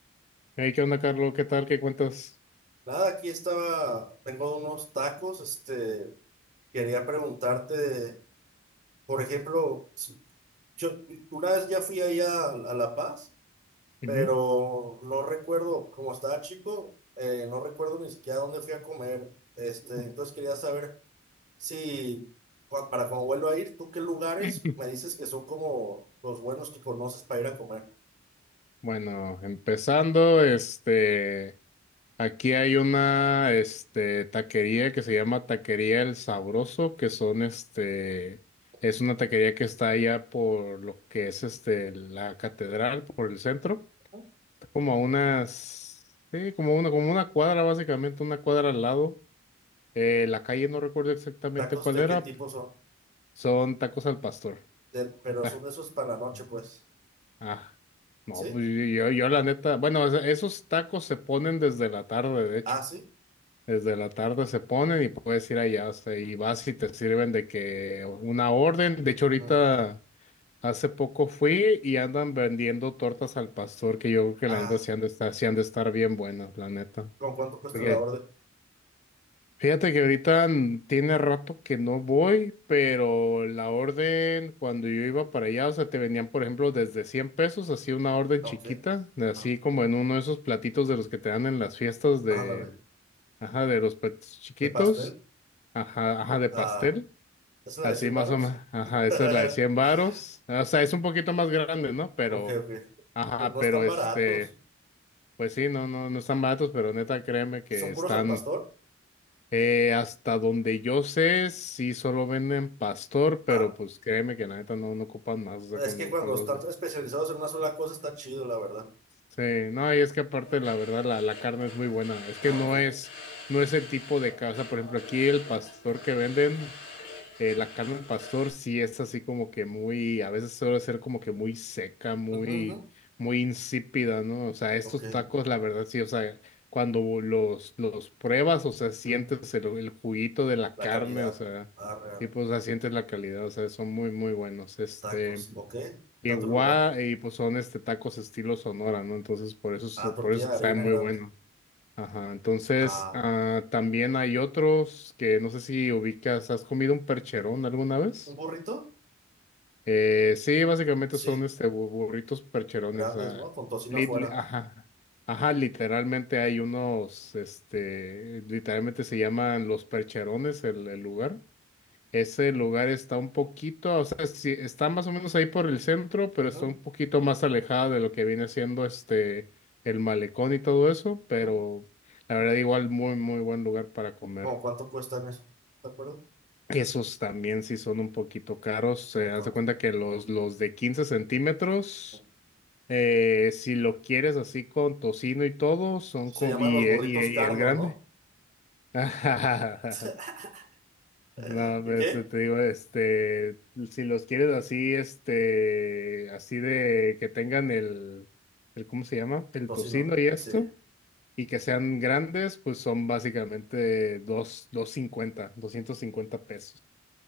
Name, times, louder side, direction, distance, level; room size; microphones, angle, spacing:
voice 1, 0.6-2.3 14.0-14.3 24.4-24.7 28.8-31.5 32.2-38.4 38.8-43.8 44.7-46.0 46.3-49.1 50.0-52.2 53.4-54.6 55.4-55.5 57.4-57.7 58.3-62.6 63.7-70.0 70.6-77.1 77.7-78.0 79.6-92.7 93.4-95.1 95.7-97.0 97.8-102.5 103.2-104.5 105.4-108.4 109.5-116.5 119.4-123.1 123.5-126.7 127.4-132.7 133.2-136.4 136.7-141.6 142.2-145.4 146.2-151.3 152.0-158.3 159.9-163.4 163.9-164.7 165.3-171.4 172.1-179.4 179.9-181.8 182.3-184.5 186.7-192.2 192.9-197.9 198.9-200.1 201.4-208.2 208.8-210.7 211.4-216.8, left 4 dB, 35° left, 0.3 m, -27 dB
voice 2, 2.9-6.1 6.7-8.2 9.1-10.2 10.8-13.3 14.1-16.9 17.2-19.3 19.6-20.9 21.6-22.3 22.7-27.8 44.1-44.2 51.6-52.0 52.4-52.7 54.9-56.8 58.3-58.5 62.7-63.0 69.4-69.5 74.5-74.8 77.2-78.2 88.4-88.7 89.4-89.5 92.3-92.7 94.6-95.1 96.5-96.9 97.7-98.4 99.1-99.6 102.3-102.8 103.4-104.4 107.8-108.6 113.5-113.6 115.7-118.9 122.4-122.8 132.3-132.8 135.0-135.2 139.1-139.2 140.8-141.3 141.8-142.2 145.0-146.0 146.3-146.8 150.0-151.1 152.8-153.2 158.3-158.8 161.2-161.4 162.9-164.3 176.5-176.7 181.4-181.5 184.4-185.4 186.0-186.2 189.2-189.5 196.3-197.9 199.9-200.7 201.4-202.2 209.7-210.0 210.5-210.6, right 1 dB, 35° right, 1.3 m, -32 dB
sound 1, 120.4-128.5, left 3 dB, 55° left, 4.5 m, -44 dB
12.5 x 5.5 x 2.2 m
head